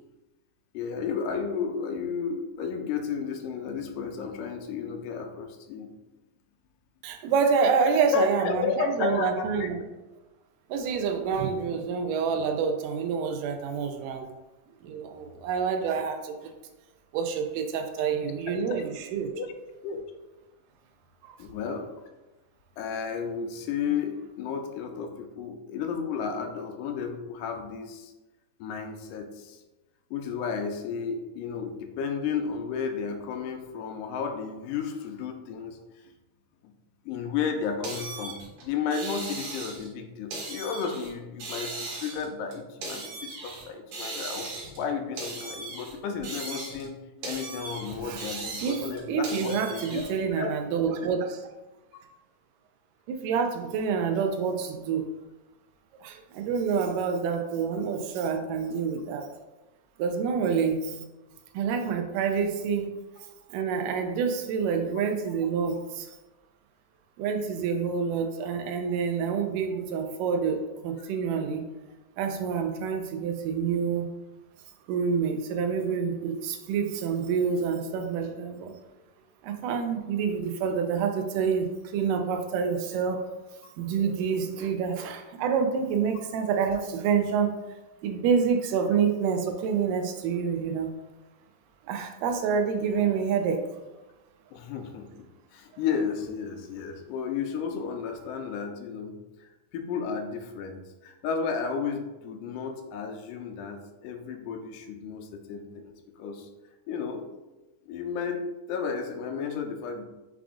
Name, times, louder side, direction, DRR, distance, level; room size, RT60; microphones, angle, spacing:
voice 1, 0.7-5.9 8.1-9.7 18.3-18.8 19.3-19.5 19.8-20.0 21.4-21.9 22.8-28.1 28.6-29.6 30.1-35.8 37.1-44.5 44.8-46.9 47.2-50.5 94.5-95.3 95.5-106.5 106.9-107.3 107.9-110.0, left 6 dB, 85° left, 5 dB, 2.1 m, -33 dB
voice 2, 7.0-9.9 10.7-14.3 14.8-16.5 17.1-19.3 21.2-21.4 48.0-48.2 48.6-51.4 53.1-55.1 56.0-59.3 60.0-61.0 61.5-62.9 63.5-66.2 67.2-71.7 72.2-74.1 74.9-78.7 79.4-83.2 83.8-87.5 88.0-90.9 91.9-93.6, right 6 dB, 90° right, 5 dB, 2.2 m, -27 dB
sound 1, 37.8-39.9 40.3-41.1 41.4-43.7 43.9-44.9 45.2-46.9 47.2-50.1, right 3 dB, 65° right, 2.1 m, -38 dB
5.8 x 2.5 x 3.6 m, 1.1 s
omnidirectional pair, 3.7 m